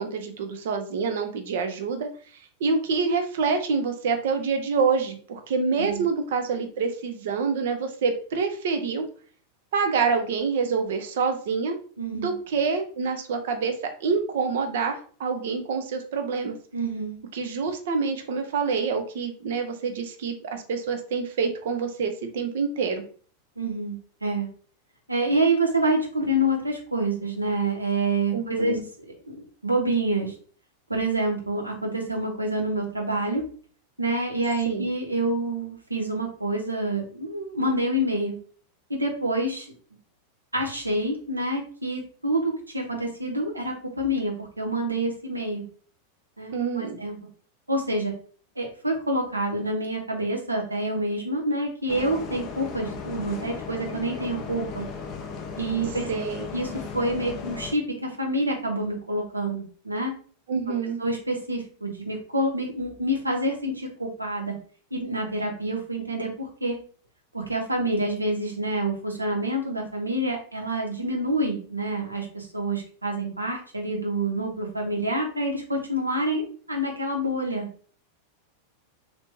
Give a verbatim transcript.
conta de tudo sozinha, não pedir ajuda, e o que reflete em você até o dia de hoje, porque mesmo no caso ali precisando, né, você preferiu pagar alguém e resolver sozinha, do Uhum. que na sua cabeça incomodar alguém com os seus problemas. O Uhum. que justamente, como eu falei, é o que, né, você disse que as pessoas têm feito com você esse tempo inteiro. Uhum. É. É, e aí você vai descobrindo outras coisas, né, eh, Uhum. coisas bobinhas. Por exemplo, aconteceu uma coisa no meu trabalho, né, e aí Sim. eu fiz uma coisa, hum, mandei um e-mail e depois achei, né, que tudo o que tinha acontecido era culpa minha, porque eu mandei esse e-mail, né, um Hum. exemplo. Ou seja, eh, foi colocado na minha cabeça, até eu mesma, né, que eu tenho culpa de tudo, né, de coisa que eu nem tenho culpa. E Sei. isso foi meio que um chip que a família acabou me colocando, né, uma Uhum. pessoa específico de me co me me fazer sentir culpada. E na terapia eu fui entender por quê. Porque a família, às vezes, né, o funcionamento da família, ela diminui, né, as pessoas que fazem parte ali do núcleo familiar para eles continuarem, ah, naquela bolha.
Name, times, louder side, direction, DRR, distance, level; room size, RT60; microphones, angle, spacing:
voice 1, 0.0-2.1 2.6-9.0 9.7-11.8 12.1-13.7 14.0-16.6 17.3-23.0 28.3-28.9 34.6-34.9 46.5-47.0 56.1-56.5 60.5-61.0, right 5 dB, 55° right, 6 dB, 0.6 m, -26 dB
voice 2, 12.0-12.4 16.7-17.2 23.6-24.5 25.1-28.8 29.1-30.3 30.9-33.4 34.0-38.3 38.9-39.7 40.5-45.6 46.4-47.2 47.7-48.1 48.6-54.9 55.6-56.1 56.5-60.1 61.0-64.5 64.9-66.8 67.3-76.4 76.7-77.7, right 1 dB, 85° right, 0 dB, 0.9 m, -27 dB
Bus, 51.9-57.7, left 5 dB, 35° left, 0.5 m, -36 dB
3.3 x 2.8 x 2.9 m, 0.43 s
figure-of-eight pair, 90°, 0 cm